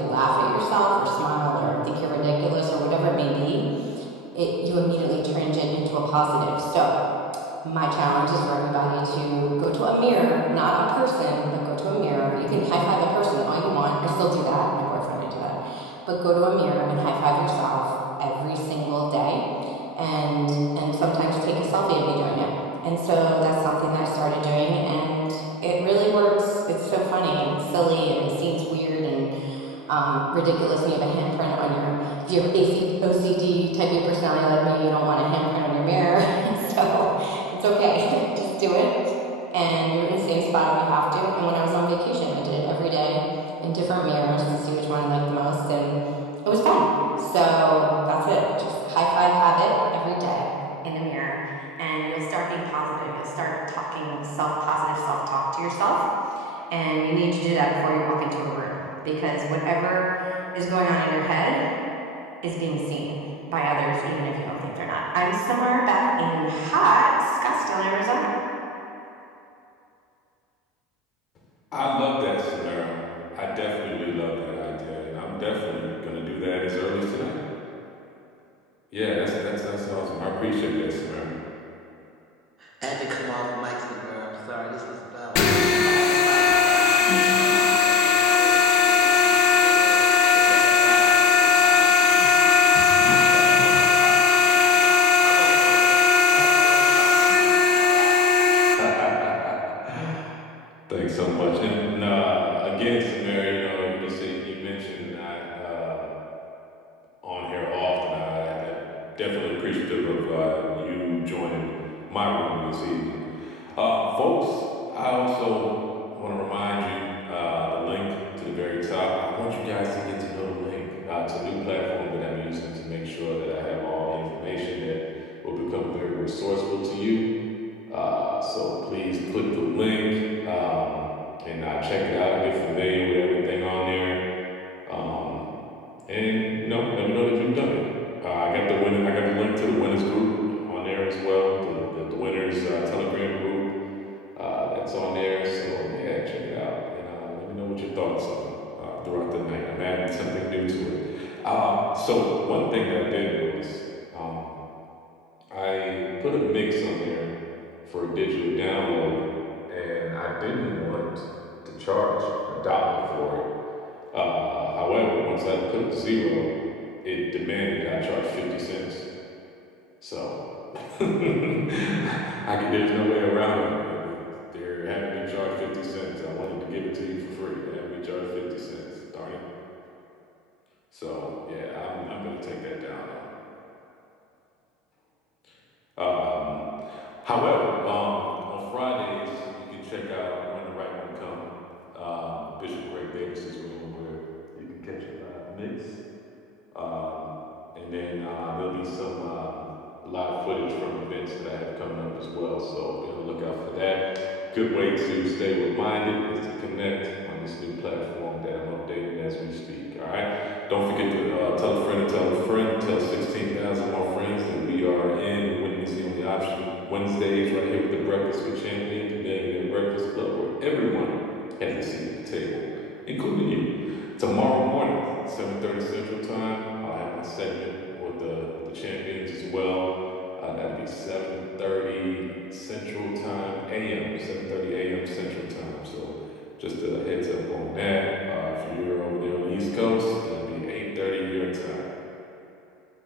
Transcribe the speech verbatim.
laugh at yourself or smile or think you're ridiculous or whatever it may be, it, you immediately change it into a positive. So my challenge is for everybody to go to a mirror, not a person, but go to a mirror. You can high five a person all you want. I still do that. My boyfriend did that. But go to a mirror and high five yourself every single day, and and sometimes take a selfie of me doing it. And so that's something that I started doing, and it really works. It's so funny and silly, and it seems weird and um, ridiculous when you have a handprint on your, if you have O C D type of personality like me, you don't want a handprint on your mirror. So it's okay, just do it, and you're in the same spot if you have to. And when I was on vacation, I did it every day in different mirrors to see which one I liked the most, and it was fun. So that's it, just high five habit every day in the mirror, and you'll start being positive. You'll start talking self-positive self-talk to yourself, and you need to do that before you walk into a room, because whatever is going on in your head is being seen by others, even if you don't think they're not. I'm somewhere back in hot Scottsdale, Arizona. I love that, Samara. I definitely love that idea, and I'm definitely going to do that as early as tonight. Yeah, that's, that's, that's awesome. I appreciate that, Samara. I had to come off the mic, Samara. I'm sorry. This was about... Thanks so much. And uh, again, Samara, you know, you said you mentioned that uh, on here often. I definitely appreciative of uh, you joining my room this evening. Uh, folks, I also want to remind you uh, the link to the very top. I want you guys to get to know the link. Uh, it's a new platform that I'm using to make sure that I have all the information that will become very resourceful to you. Uh, so please click the link um, and uh, check it out, get familiar with everything on there, um, and you know, let me know that you've done it. Uh, I got the winner, I got the link to the winners group on there as well, the, the, the winners uh, Telegram group uh, that's on there. So yeah, check it out and uh, let me know what your thoughts are uh, throughout the night. I'm adding something new to it. Uh, so one thing that I did notice, um, I put a mix on there for a digital download, and I didn't want to charge a dollar for it. Uh, however, once I put zero, it demanded I charge fifty cents. So I can, there's no way around it. They're having me charge fifty cents. I wanted to give it to you for free. They're having me charge fifty cents. Darn it. So yeah, I'm, I'm going to take that down now. Um, However, um, on Fridays, you can check out When the Right One Comes, uh, Bishop Greg Davis's room, where you can catch a uh, mix. Um, and then uh, there'll be some uh, live footage from events that I have coming up as well. So be on the lookout for that. Good way to stay reminded is to connect on this new platform that I'm updating as we speak. All right. Don't forget to uh, tell a friend, tell a friend, tell sixteen thousand more friends that we are in Winning is the Only Option Wednesdays right here with the Breakfast with Champions, the Millionaire Breakfast Club, where everyone has a seat at the table, including you. Tomorrow morning, seven thirty Central Time, I'll have my segment with the, the champions as well. Uh, that'll be seven thirty Central Time, A M, seven thirty A M Central Time. So just a heads up on that. Uh, if you're over there on the East Coast, that'll be eight thirty your time.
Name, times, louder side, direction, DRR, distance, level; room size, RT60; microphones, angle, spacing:
voice 1, 0.0-4.1 4.3-7.0 7.6-17.9 18.2-22.5 22.8-39.0 39.5-43.3 43.6-46.1 46.5-46.9 47.2-50.5 50.8-51.5 51.8-56.1 56.4-61.7 62.4-63.2 63.5-68.3, right 3 dB, 85° right, -1 dB, 0.5 m, -23 dB
voice 2, 71.7-73.0 73.3-77.4 78.9-81.3 98.7-99.6 99.8-100.4 100.9-106.1 107.2-108.8 109.2-111.7 112.1-115.7 116.1-118.1 118.4-127.3 127.9-131.1 131.4-134.2 134.9-135.5 136.1-137.8 138.2-143.6 144.4-153.8 154.1-154.5 155.5-157.3 157.9-159.3 159.7-161.3 161.7-163.4 164.1-166.5 167.0-169.0 170.0-170.4 170.7-174.2 174.5-178.9 179.1-179.4 180.9-183.3 186.0-191.5 191.9-194.2 194.6-196.0 196.7-197.3 197.8-199.6 200.0-221.1 221.6-222.6 223.1-229.8 230.4-236.1 236.6-241.8, left 1 dB, 35° left, -4 dB, 0.7 m, -27 dB
voice 3, 82.6-95.9 96.3-98.1, right 1 dB, 25° right, -3 dB, 0.6 m, -34 dB
sound 1, 85.4-98.7, left 5 dB, 55° left, 0.3 m, -18 dB
3.8 x 3.5 x 2.3 m, 2.8 s
supercardioid pair, 135°, 0 cm